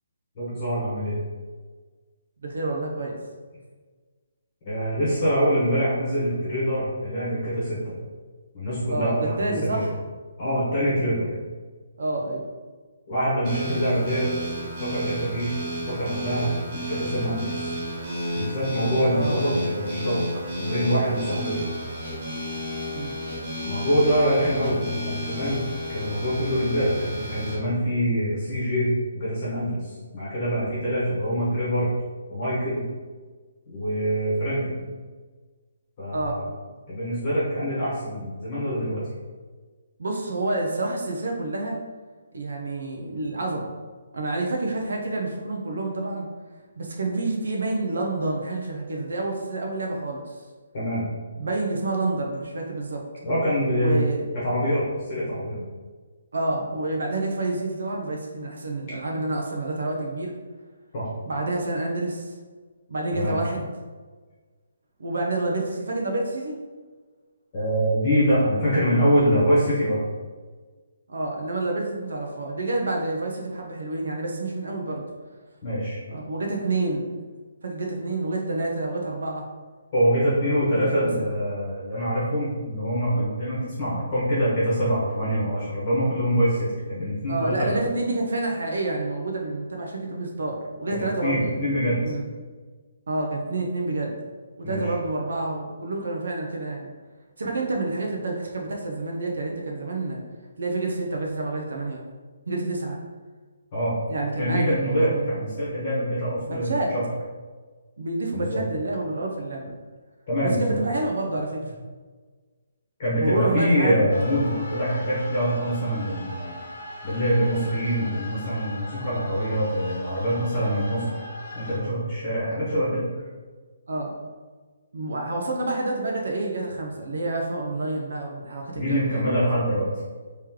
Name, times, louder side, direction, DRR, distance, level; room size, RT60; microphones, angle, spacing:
voice 1, 0.3-1.2 4.6-8.0 8.5-9.9 10.4-11.3 13.1-14.3 14.8-15.5 15.9-16.6 16.9-17.7 18.4-21.7 23.6-25.6 25.9-28.9 29.1-31.9 32.3-32.8 33.7-34.8 36.0-36.4 36.9-39.1 50.7-51.1 53.2-54.0 54.3-55.6 60.9-61.1 63.1-63.3 67.5-70.0 75.6-76.0 79.9-87.7 90.9-92.0 94.6-94.9 103.7-104.0 104.4-107.0 108.3-108.6 110.3-110.8 113.0-116.6 117.0-121.2 121.5-123.0 128.7-129.9, equal, 25° left, -9 dB, 1.1 m, -24 dB
voice 2, 2.4-3.2 8.9-10.0 12.0-12.5 19.1-19.4 22.9-23.1 36.1-36.4 40.0-41.8 42.3-43.7 44.1-46.3 46.8-50.4 51.4-53.0 53.8-54.2 56.3-60.3 61.2-62.4 62.9-63.7 65.0-66.6 71.1-75.1 76.1-77.1 77.6-79.5 80.7-81.3 87.3-92.2 93.1-94.2 94.6-96.9 97.4-100.2 100.6-102.0 102.5-103.0 104.1-105.4 106.4-106.9 108.0-109.7 110.4-111.7 113.1-113.9 123.9-124.1 124.9-129.2, right 2 dB, 70° right, 0 dB, 0.7 m, -28 dB
sound 1, 13.4-27.6, equal, 25° right, 0.9 m, -32 dB
sound 2, 114.1-121.8, left 1 dB, 80° left, 1.0 m, -40 dB
3.2 x 3.0 x 3.7 m, 1.4 s
hypercardioid pair, 175°, 0 cm